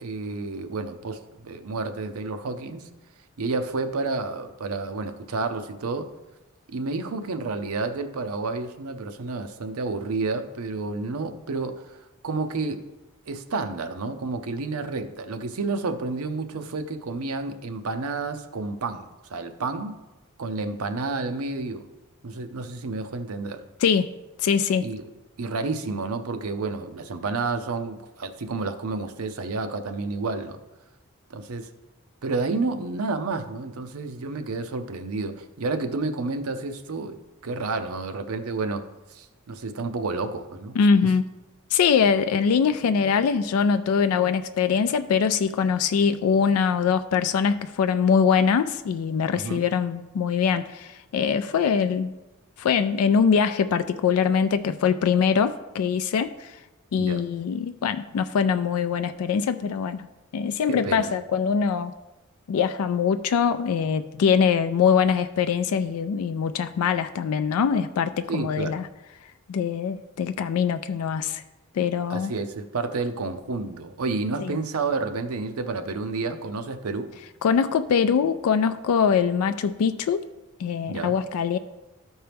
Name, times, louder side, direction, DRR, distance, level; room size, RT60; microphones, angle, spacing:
voice 1, 0.0-1.2 1.4-2.9 3.4-6.1 6.7-12.0 12.2-12.8 13.3-19.9 20.4-21.9 22.2-23.6 24.8-25.1 25.4-30.6 31.3-31.7 32.2-38.8 39.1-40.8 41.0-41.1 49.4-49.6 57.0-57.2 60.7-61.1 68.3-68.8 72.1-77.1 80.9-81.2, right 3 dB, 85° right, 8 dB, 0.6 m, -30 dB
voice 2, 24.4-24.9 40.7-41.2 41.7-52.1 52.6-56.6 56.9-60.1 60.3-61.9 62.5-68.9 69.5-71.4 71.7-72.3 74.4-74.6 77.4-80.2 80.6-81.6, left 6 dB, 90° left, 10 dB, 0.3 m, -23 dB
12.5 x 4.4 x 3.4 m, 1.1 s
head